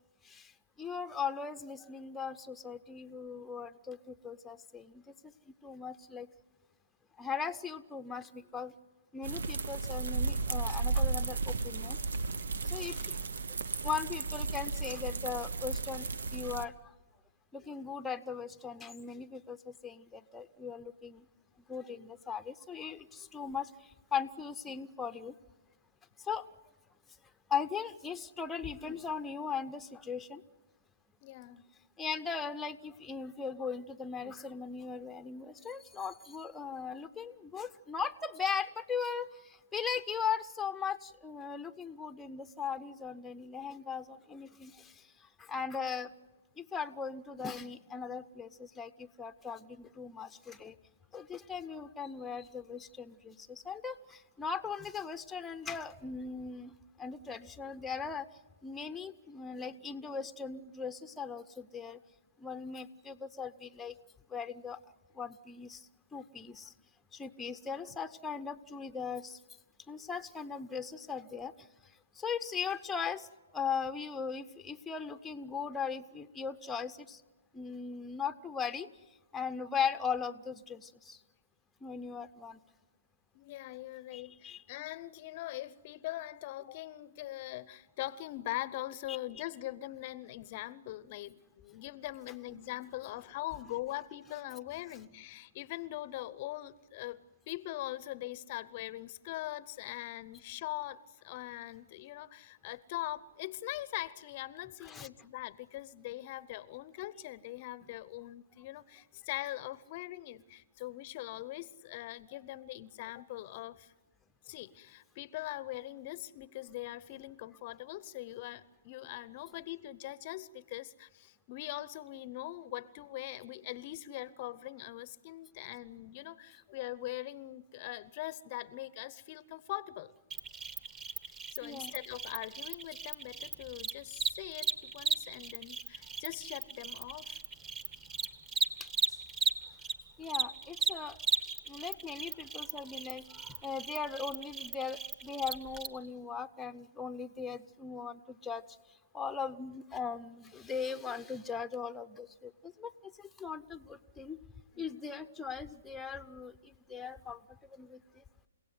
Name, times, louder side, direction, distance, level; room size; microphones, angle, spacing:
voice 1, 0.8-5.3 5.6-6.3 7.2-8.7 9.1-12.0 12.6-13.2 13.8-16.1 16.3-16.9 17.5-21.2 21.7-25.3 26.2-26.5 27.5-30.4 32.0-46.1 46.6-50.7 51.1-56.7 57.0-58.3 58.6-62.0 62.4-63.9 64.3-64.8 65.1-66.7 67.1-69.4 69.9-71.5 72.1-73.3 73.5-77.2 77.5-78.9 79.3-81.2 81.8-82.6 84.1-84.6 89.1-89.2 104.8-105.1 131.6-131.9 138.8-138.9 140.2-141.2 141.7-143.2 143.6-148.6 149.1-154.4 154.8-157.4 157.7-158.2, left 6 dB, 10° left, 0.8 m, -39 dB
sound 1, 9.2-16.6, right 3 dB, 80° right, 0.9 m, -34 dB
voice 2, 12.6-13.0 31.2-31.6 83.3-97.2 97.5-113.9 114.4-130.1 131.5-137.4 154.8-154.9 157.0-157.1, left 16 dB, 40° left, 0.7 m, -42 dB
Cricket, 130.3-139.9 140.2-145.9, right 4 dB, 20° right, 1.4 m, -35 dB
30.0 x 17.0 x 9.4 m
hypercardioid pair, 140°, 0 cm